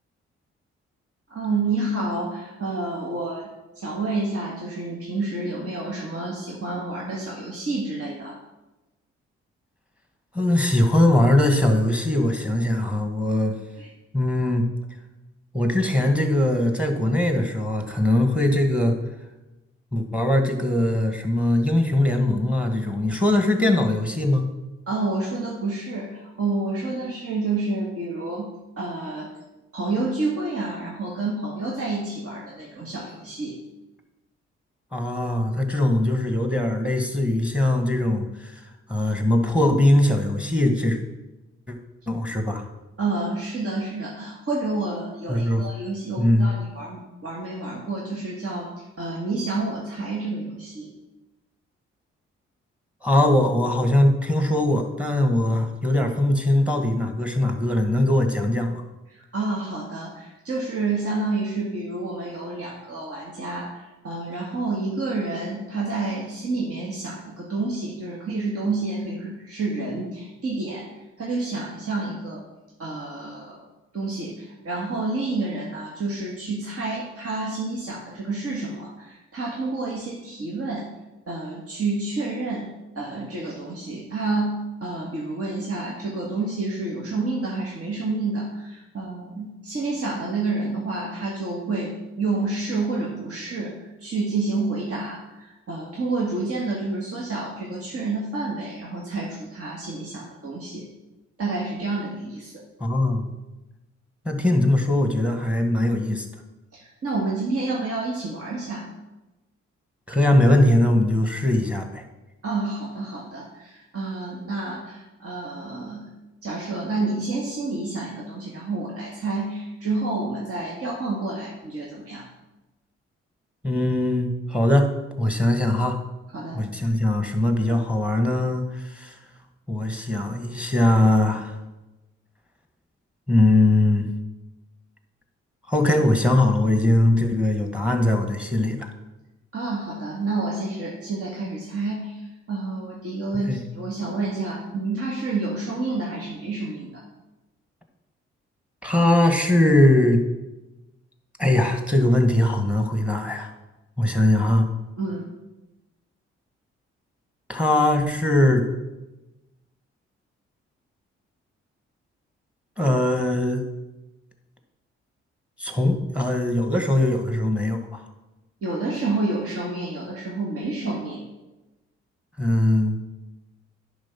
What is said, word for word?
嗯，你好，呃，我想问一下，就是你平时有没有什么喜欢玩儿的小游戏之类的？嗯，喜欢玩儿的小游戏，我想想哈，我，嗯，我之前这个在国内的时候啊，可能会这个玩儿玩儿这个什么英雄联盟啊这种。你说的是电脑游戏吗？嗯，我说的不是，哦，我说的是就是比如呃朋友聚会啊，然后跟朋友在一起玩儿的那种小游戏。啊，它这种就是有点儿类似于像这种，呃，什么破冰小游戏这种是吧？呃，是的，是的，或者我有一个就是，游戏，我不知道嗯。你玩儿玩儿没玩儿过，就是叫呃你想我猜这个游戏。啊，我我好像听说过，但我有点儿分不清到底哪个是哪个了，你能给我讲讲吗？啊，好的，就是相当于是，比如我们有两个玩家，呃，然后一个人他在心里面想一个东西，就是可以是东西，也可以是是人、地点，他就想象一个呃东西，然后另一个人呢，就是去猜他心里想的这个是什么，他通过一些提问，呃，去确认呃这个东西，他呃，比如问一下这个东西是有生命的还是没生命的。呃，心里想的那个人的话，他就会用是或者不是去进行回答，呃，通过逐渐的，就是缩小这个确认的范围，然后猜出他心里想的东西，大概是这样的一个意思。啊。那听你这么说，我觉得还蛮有意思的。那我们今天要不要一起玩儿一下？可以啊，没问题，那我们就试一下呗。啊，好的，好的，呃，那呃，假设那你先心里想一个东西，然后我来猜，之后我们再调换过来，你觉得怎么样？嗯，好的，我想想哈，好的。我想想什么比较好玩儿呢？我想一下，嗯，OK，我想好了，我已经这个有答案在我的心里了。啊，好的，那我先是现在开始猜。呃，我第一个问 OK，题，我想问一下，嗯，它是有生命的还是没生命的？它是，哎呀，这个问题好难回答呀。我想想哈，嗯，它是。呃，从呃有的时候有，有的时候没有吧。有的时候有生命，有的时候没生命。嗯，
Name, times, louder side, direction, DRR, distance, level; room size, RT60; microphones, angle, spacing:
voice 1, 1.3-3.5 3.8-8.4 13.8-13.9 24.9-28.5 28.8-29.3 29.7-33.6 43.0-50.9 59.1-70.9 71.2-72.4 72.8-73.6 73.9-80.9 81.3-82.7 83.0-93.7 94.0-95.3 95.7-100.9 101.4-102.6 106.7-108.9 112.4-116.1 116.4-122.3 126.3-126.6 139.5-147.0 155.0-155.2 168.6-171.2, right 3 dB, 50° right, -3 dB, 2.0 m, -29 dB
voice 2, 10.3-13.6 14.1-14.7 15.5-19.0 19.9-24.5 34.9-38.6 38.9-41.0 41.7-41.8 42.1-42.6 45.3-45.6 46.2-46.5 53.0-58.8 102.8-103.3 104.3-106.3 110.1-112.0 123.6-126.0 126.5-129.2 129.7-131.6 133.3-134.1 135.7-138.9 143.5-143.6 148.8-150.2 151.4-153.5 154.0-154.7 157.5-158.6 162.8-163.6 165.6-168.0 172.4-173.0, left 1 dB, 5° right, 5 dB, 1.9 m, -21 dB
10.5 x 4.1 x 6.1 m, 1.0 s
hypercardioid pair, 40°, 31 cm